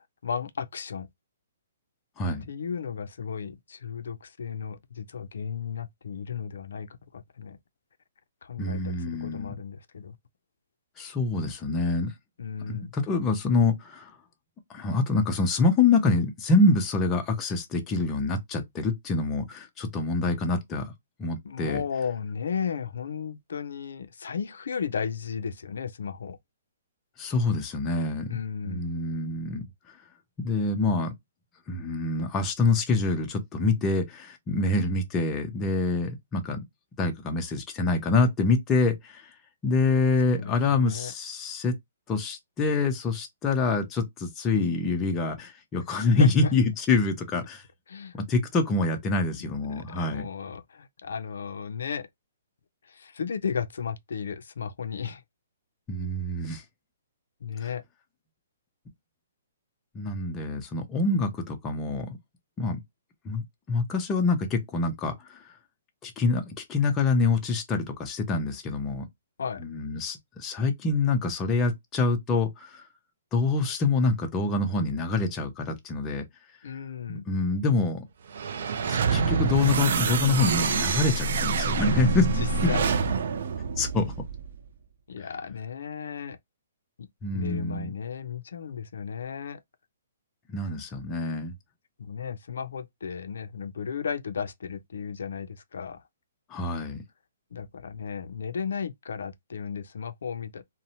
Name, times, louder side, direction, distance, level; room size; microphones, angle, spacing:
voice 1, 0.2-1.1 2.5-7.6 8.4-10.2 12.4-12.9 21.4-26.4 28.3-28.9 40.2-41.1 45.9-46.5 47.9-48.2 49.7-52.1 52.9-55.2 57.4-57.8 69.4-69.6 76.6-77.3 81.9-82.1 82.4-82.9 85.1-86.4 87.0-89.6 92.0-96.0 97.5-100.6, left 6 dB, 75° left, 0.4 m, -34 dB
voice 2, 2.2-2.5 8.6-9.5 11.0-12.1 12.7-14.1 14.7-20.9 21.2-21.8 27.2-28.4 28.7-29.6 30.4-31.1 31.7-36.6 37.0-39.3 39.6-41.7 42.1-47.6 48.2-50.3 55.9-56.6 57.6-57.7 59.9-62.2 62.6-62.8 63.2-65.1 66.0-69.1 69.6-72.8 73.3-76.2 77.1-78.0 78.9-82.3 82.6-82.7 83.8-84.1 87.2-87.9 90.5-91.5 96.5-97.0, left 3 dB, 15° left, 0.5 m, -26 dB
sound 1, 78.3-84.6, right 5 dB, 55° right, 0.3 m, -26 dB
2.6 x 2.0 x 2.7 m
hypercardioid pair, 170°, 0 cm